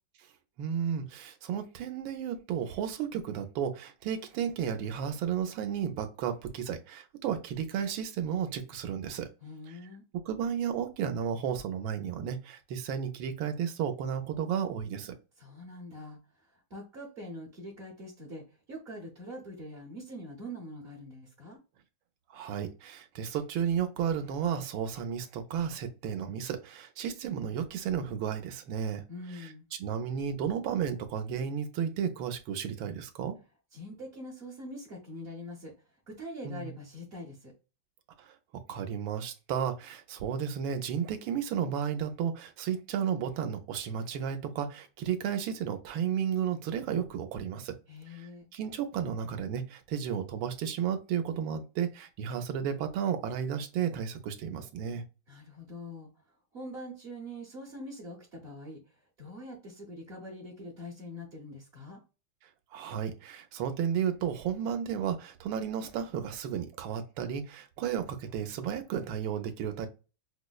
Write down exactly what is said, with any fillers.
うーん、その点で言うと、放送局だと定期点検やリハーサルの際にバックアップ機材、あとは切り替えシステムをチェックするんです。うーん。特番や大きな生放送の前にはね、実際に切り替えテストを行うことが多いです。そうなんだ。バックアップへの切り替えテストでよくあるトラブルやミスにはどんなものがあるんですか？はい。テスト中によくあるのは操作ミスとか設定のミス、システムの予期せぬ不具合ですね。うん。ちなみに、どの場面とか原因について詳しく知りたいですか？人的な操作ミスが気になります。具体例うん。があれば知りたいです。わかりました。そうですね。人的ミスの場合だと、スイッチャーのボタンの押し間違いとか、切り替え指示のタイミングのズレがよく起こります。へえ。緊張感の中でね、手順を飛ばしてしまうっていうこともあって、リハーサルでパターンを洗い出して対策していますね。なるほど。本番中に操作ミスが起きた場合、どうやってすぐリカバリーできる体制になってるんですか？はい。その点で言うと、本番では隣のスタッフがすぐに変わったり、声をかけて素早く対応できる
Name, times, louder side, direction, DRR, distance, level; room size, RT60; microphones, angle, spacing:
voice 1, 0.6-9.3 10.3-15.1 22.3-29.0 29.3-29.5 29.8-33.4 36.4-36.7 38.2-47.8 48.1-55.0 62.7-69.9, right 8 dB, 80° right, 8 dB, 1.3 m, -33 dB
voice 2, 9.4-10.0 15.4-21.6 29.1-29.7 33.7-35.7 36.1-37.5 47.9-48.4 55.3-56.1 56.5-62.0, equal, 55° right, -2 dB, 0.7 m, -44 dB
4.8 x 2.0 x 2.2 m, 0.31 s
omnidirectional pair, 2.2 m